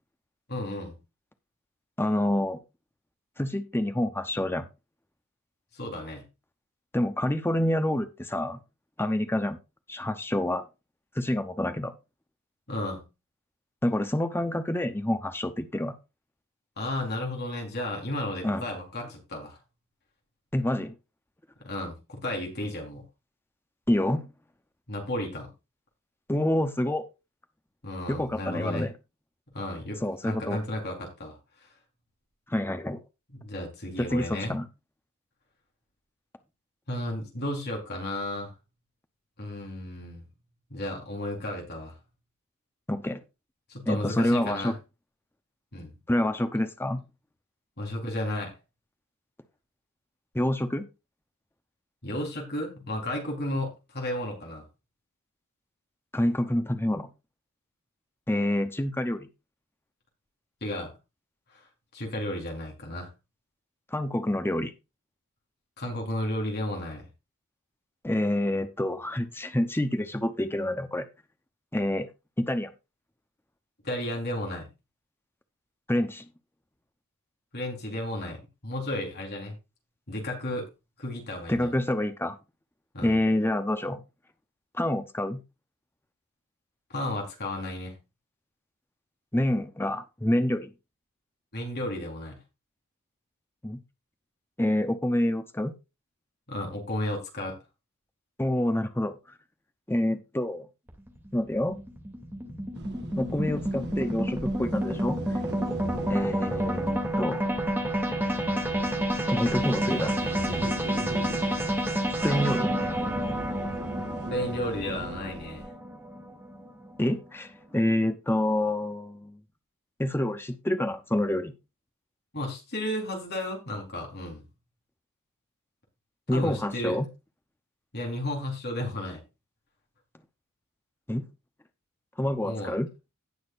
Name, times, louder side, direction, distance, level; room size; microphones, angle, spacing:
voice 1, 0.5-1.0 5.7-6.2 12.7-13.0 16.8-19.6 21.6-23.0 24.9-25.5 27.8-28.9 29.5-31.7 33.4-34.5 36.9-38.5 39.4-40.3 40.7-42.0 43.7-44.7 45.7-46.0 47.8-48.5 52.0-54.7 60.6-60.9 61.5-61.7 61.9-63.1 65.8-67.1 73.8-74.7 77.5-79.5 80.1-80.7 81.0-81.8 82.9-83.1 86.9-88.0 91.5-92.4 96.5-97.6 114.3-115.7 122.3-124.4 126.3-127.0 127.9-129.2 132.4-132.8, left 1 dB, 50° left, 4.1 m, -33 dB
voice 2, 2.0-2.6 3.4-4.7 6.9-8.6 9.0-9.6 9.9-10.6 11.2-11.9 13.8-15.9 18.4-18.6 20.5-20.9 23.9-24.3 26.3-27.0 28.1-28.9 30.0-30.6 32.5-33.0 34.0-34.7 42.9-43.2 43.9-44.7 46.1-47.0 50.3-50.9 56.1-57.1 58.3-59.3 63.9-64.7 68.0-71.1 71.7-72.1 72.4-72.7 75.9-76.2 81.5-82.4 83.0-84.0 84.7-85.4 89.3-90.7 93.6-93.8 94.6-95.7 98.4-99.2 99.9-100.7 101.3-101.8 103.2-105.2 106.1-107.4 109.3-110.1 112.1-112.7 117.0-119.4 120.0-121.5 126.3-127.1 131.1-131.3 132.2-132.9, left 1 dB, 10° left, 0.7 m, -27 dB
sound 1, 100.9-117.3, right 1 dB, 10° right, 2.7 m, -30 dB
sound 2, 102.7-115.7, right 2 dB, 50° right, 1.3 m, -41 dB
17.5 x 6.5 x 2.5 m
head